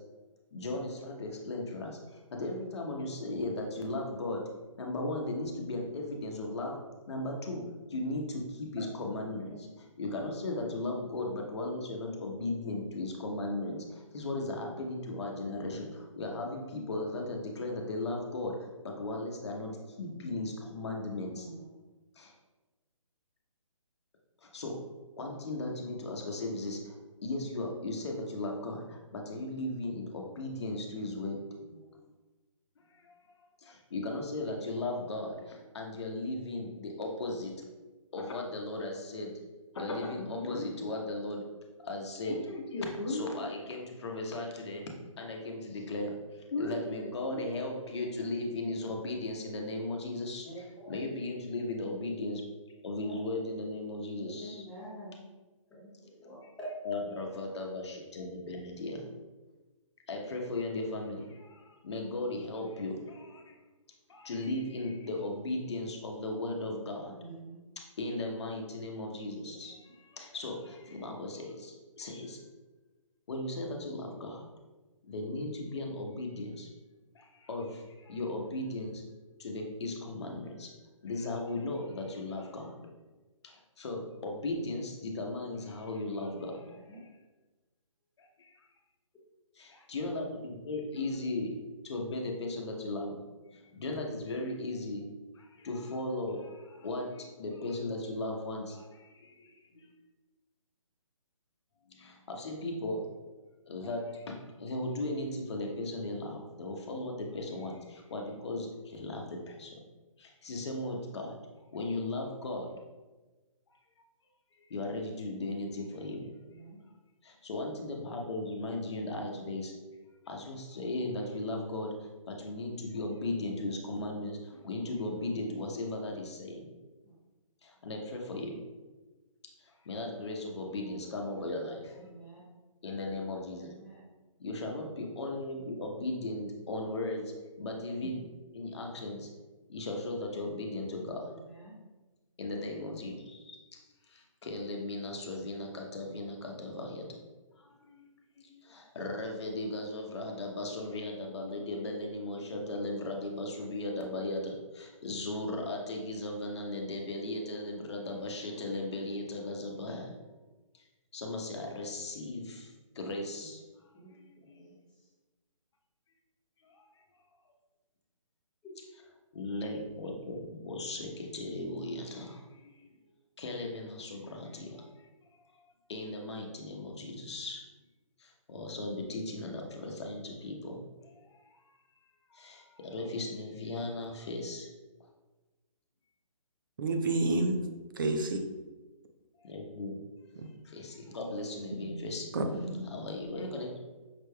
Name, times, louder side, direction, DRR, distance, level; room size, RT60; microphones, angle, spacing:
voice 1, 0.5-4.4 4.8-6.8 7.1-9.7 10.0-18.6 18.8-21.5 22.2-22.3 24.4-24.8 25.2-31.4 32.9-33.3 33.6-37.5 38.1-39.3 39.7-41.4 41.8-44.9 45.2-50.5 50.9-52.4 52.8-54.6 56.8-59.0 60.1-63.6 64.1-67.1 68.0-72.4 73.3-74.5 75.0-76.7 77.1-79.0 79.4-80.7 81.0-82.8 83.4-87.1 88.2-88.7 89.6-91.6 91.8-93.2 93.5-95.1 95.3-99.9 101.9-103.0 103.7-109.8 110.2-111.4 111.7-112.7 114.7-116.3 117.2-119.7 120.3-126.7 127.6-128.6 129.8-132.0 132.8-133.7 134.4-137.3 137.6-139.3 139.7-141.3 142.4-143.6 144.1-147.1 147.6-148.1 148.4-160.2 160.7-160.8 161.1-163.6 164.1-164.7 166.6-166.8 169.4-172.9 173.4-175.1 175.6-177.6 178.2-181.6 182.3-184.7 189.4-190.0 190.6-192.4 192.9-193.8, left 2 dB, 55° left, 1 dB, 0.8 m, -37 dB
voice 2, 21.2-21.7 31.7-32.1 50.4-50.9 53.0-53.2 54.2-55.2 55.7-56.4 67.0-67.6 69.7-69.8 86.5-87.1 99.7-99.9 116.3-116.8 127.0-127.2 131.9-132.4 133.5-134.0 141.2-141.8 163.6-163.7 163.9-164.2 164.4-165.1, right 1 dB, 5° left, -10 dB, 0.9 m, -49 dB
voice 3, 186.8-187.6 187.9-188.5 190.4-190.5 191.8-191.9 192.3-192.9, right 2 dB, 40° right, 6 dB, 0.4 m, -29 dB
5.8 x 3.2 x 2.2 m, 1.2 s
hypercardioid pair, 160°, 18 cm